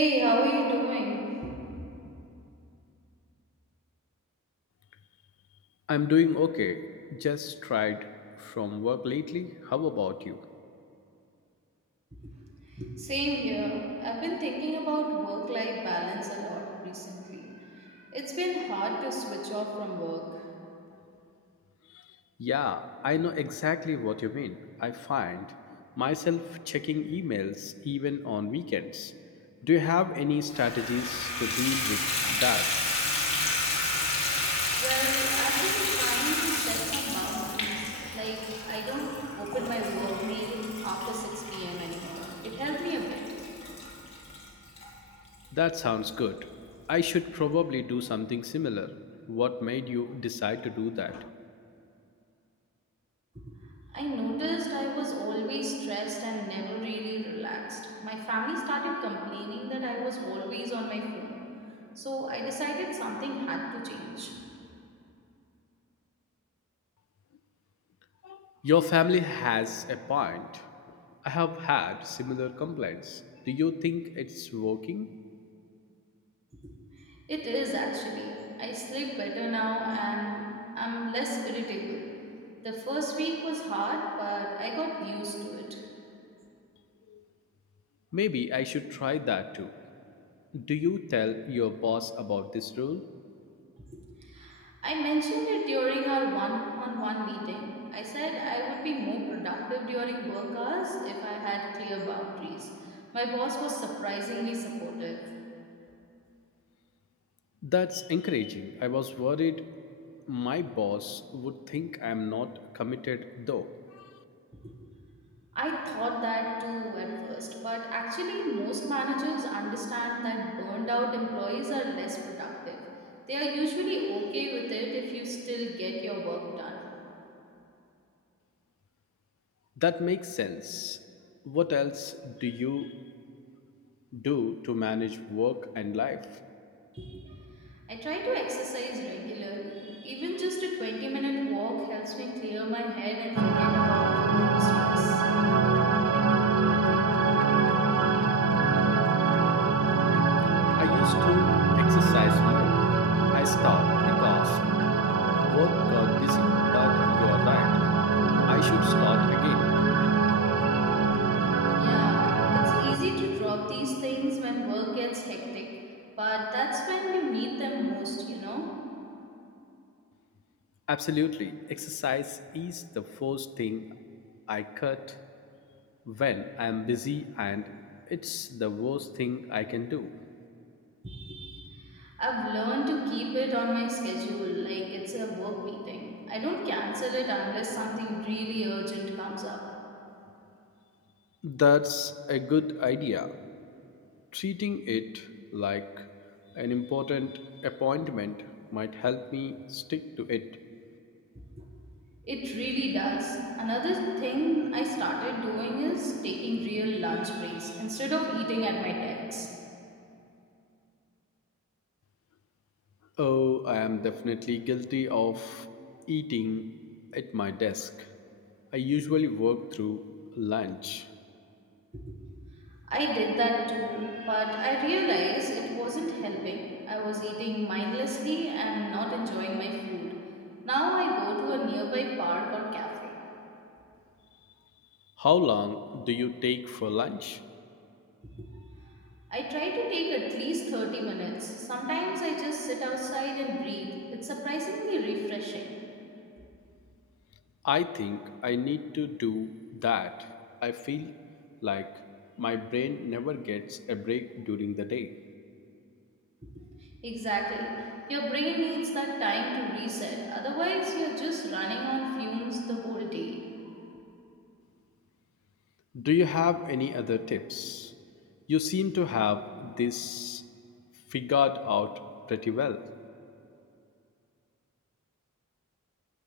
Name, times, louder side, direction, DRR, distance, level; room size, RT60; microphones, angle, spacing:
voice 1, 0.0-1.5 12.8-20.4 34.8-43.2 53.9-61.4 62.0-64.3 77.3-80.5 80.7-82.1 82.6-85.8 94.3-105.2 115.5-122.8 123.3-126.8 136.9-137.3 137.9-145.2 161.8-165.7 166.2-168.7 181.0-181.7 181.9-189.6 202.3-209.5 221.9-222.0 222.9-230.1 230.6-233.2 238.4-238.5 239.3-245.8 257.0-263.4, right 1 dB, 30° right, -1 dB, 1.7 m, -32 dB
voice 2, 5.9-8.1 8.4-10.4 22.4-25.5 26.0-29.1 29.6-32.0 32.3-32.7 45.5-46.5 46.9-49.0 49.3-51.3 68.2-70.7 71.2-73.2 73.5-75.1 87.1-87.2 88.1-89.7 90.5-93.0 107.6-109.6 110.3-113.7 129.8-131.0 131.4-132.9 134.1-136.3 150.8-152.8 153.3-154.6 155.4-157.7 158.5-159.7 170.9-173.8 174.5-175.0 176.1-177.7 178.1-180.1 191.4-193.3 194.3-196.1 196.5-198.4 198.7-200.5 213.2-215.7 216.1-216.7 217.1-218.1 218.7-220.0 220.4-221.1 235.2-237.4 247.6-250.1 250.6-251.1 251.6-251.9 252.4-255.1 265.9-267.9 268.5-270.4 271.1-271.9 272.3-272.9, left 8 dB, 65° left, 16 dB, 0.3 m, -29 dB
Water tap faucet / Bathtub (filling or washing), 30.5-44.9 45.4-45.5 46.0-46.1 46.4-46.5, left 2 dB, 30° left, 2.1 m, -31 dB
sound 1, 143.4-163.0, right 4 dB, 85° right, 0.6 m, -23 dB
9.8 x 8.3 x 8.5 m, 2.7 s
head